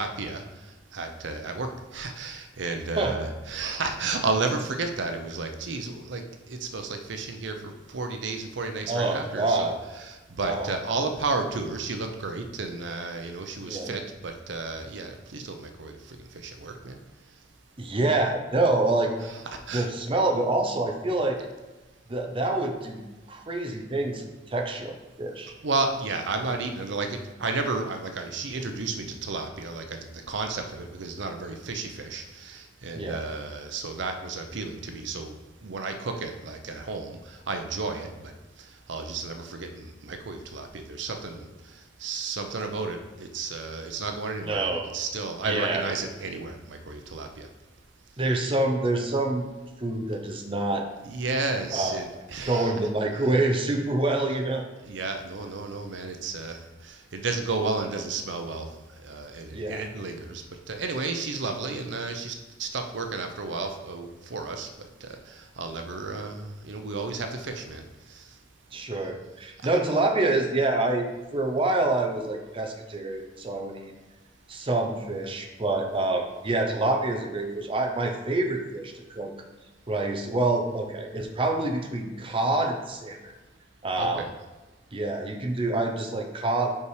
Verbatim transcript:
Tapia at uh, at work, and uh, oh. I'll never forget that. It was like, geez, like it's smells like fish in here for forty days and forty nights oh, right after. Wow. So, but wow. uh, all the power to her. She looked great, and uh, you know she was yeah. fit. But uh, yeah, please don't microwave freaking fish at work, man. Yeah, no, like the smell of it. Also, I feel like that that would do crazy things to the texture of the fish. Well, yeah, I'm not eating it. Like I never, like I, she introduced me to tilapia, like I, the concept of it, because it's not a very fishy fish, and yeah. uh, so that was appealing to me. So when I cook it, like at home, I enjoy it, but I'll just never forget microwave tilapia. There's something, something about it. It's uh, it's not going anywhere. No. It's still, I yeah. recognize it anywhere. Microwave tilapia. There's some, there's some food that does not. Yes. Uh, go into the microwave super well, you know. Yeah, no, no, no, man. It's uh, it doesn't go well and it doesn't smell well, uh, and, yeah. and it lingers. But uh, anyway, she's lovely, and uh, she stopped working after a while for us. But uh, I'll never, uh, you know, we always have to fish, man. Sure. No, tilapia is, yeah. I for a while I was like pescatarian, so I would eat some fish, but um, yeah, tilapia is a great fish. I, my favorite fish to cook. When I used to, well, okay, it's probably between cod and salmon. Um, okay. Yeah, you can do. I just like cod.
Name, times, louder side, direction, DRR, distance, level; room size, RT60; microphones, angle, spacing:
voice 1, 0.0-17.0 19.2-19.9 25.6-38.3 38.6-47.5 51.0-52.7 53.2-53.4 53.7-53.8 54.8-58.7 59.0-64.7 65.0-67.8 68.1-68.3 69.9-70.0 84.0-84.3, right 3 dB, 70° right, 5 dB, 0.7 m, -33 dB
voice 2, 8.9-9.7 10.4-10.7 13.6-13.9 17.8-19.1 19.7-21.4 22.1-23.0 23.3-25.5 32.9-33.2 44.5-44.9 45.4-45.9 48.2-49.5 49.8-50.8 51.7-52.0 52.5-54.6 59.5-59.8 68.7-71.1 71.3-73.9 74.5-79.3 79.9-83.3 83.8-84.2 84.9-86.7, right 2 dB, 30° right, 3 dB, 0.7 m, -26 dB
5.5 x 4.7 x 4.9 m, 1.2 s
head